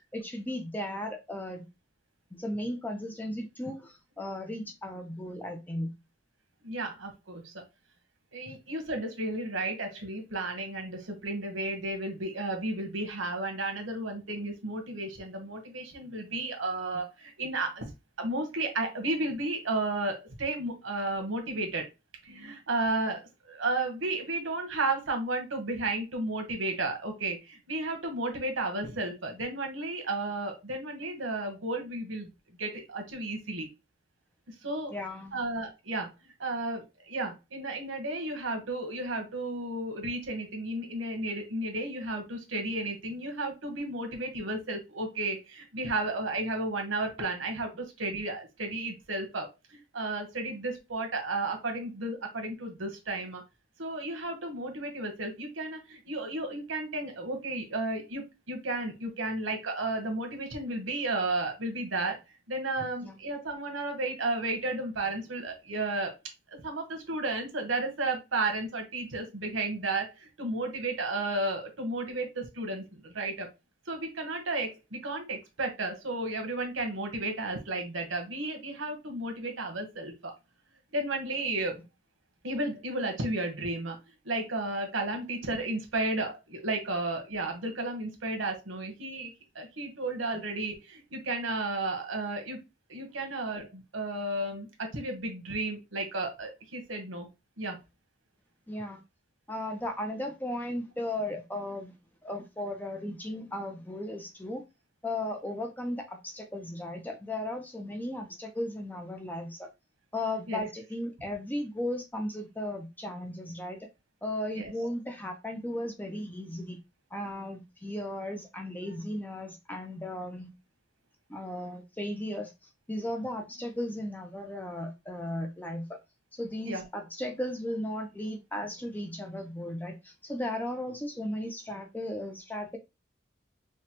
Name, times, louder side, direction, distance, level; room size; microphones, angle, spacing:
voice 1, 0.1-1.7 2.3-5.9 8.5-8.6 34.9-35.4 63.0-63.2 98.7-99.0 99.5-102.0 102.2-104.6 105.0-109.7 110.1-113.9 114.2-116.8 117.1-120.5 121.3-122.5 122.9-126.0 126.3-132.8, left 1 dB, 10° left, 0.6 m, -36 dB
voice 2, 6.6-7.6 8.3-17.9 18.2-21.8 22.2-32.3 32.6-33.7 34.6-34.9 35.3-53.4 53.8-62.2 62.5-66.1 66.5-73.5 73.9-80.3 80.9-81.8 82.4-84.0 84.2-92.6 92.9-97.3 97.6-97.8 110.5-110.6 114.6-114.7 126.7-126.8, right 2 dB, 85° right, 1.2 m, -33 dB
5.1 x 2.3 x 2.9 m
head